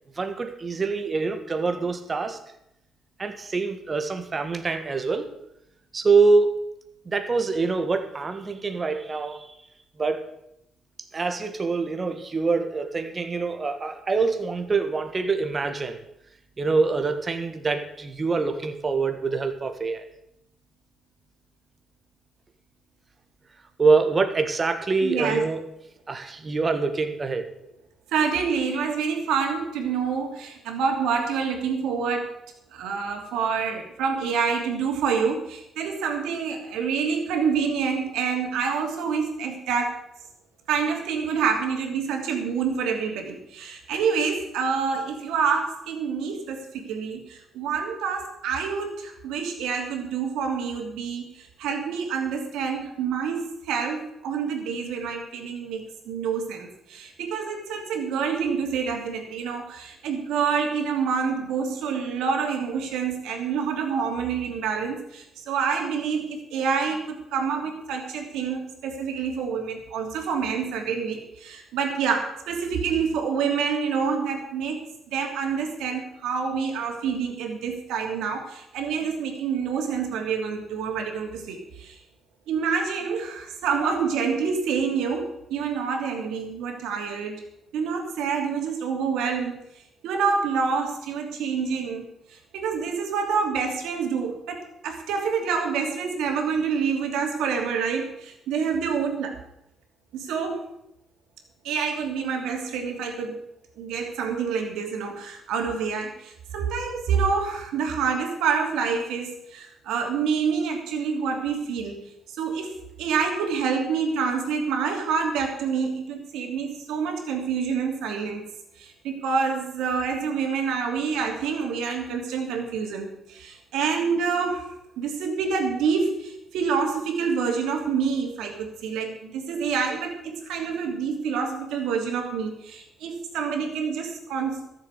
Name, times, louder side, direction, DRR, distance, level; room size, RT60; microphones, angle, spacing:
voice 1, 0.2-2.4 3.2-5.3 5.9-6.5 7.1-9.5 10.0-10.2 11.1-16.0 16.6-20.0 23.8-25.6 26.1-27.5, right 4 dB, 35° right, 7 dB, 1.6 m, -25 dB
voice 2, 25.0-25.4 28.1-32.4 32.7-40.0 40.7-81.9 82.5-87.4 87.7-89.6 90.0-92.1 92.5-99.4 100.1-100.7 101.6-103.4 103.8-112.0 112.4-118.5 118.8-124.6 125.0-134.6, right 6 dB, 90° right, 2 dB, 3.0 m, -27 dB
13.5 x 7.4 x 8.3 m, 0.80 s
cardioid pair, 90°, 0 cm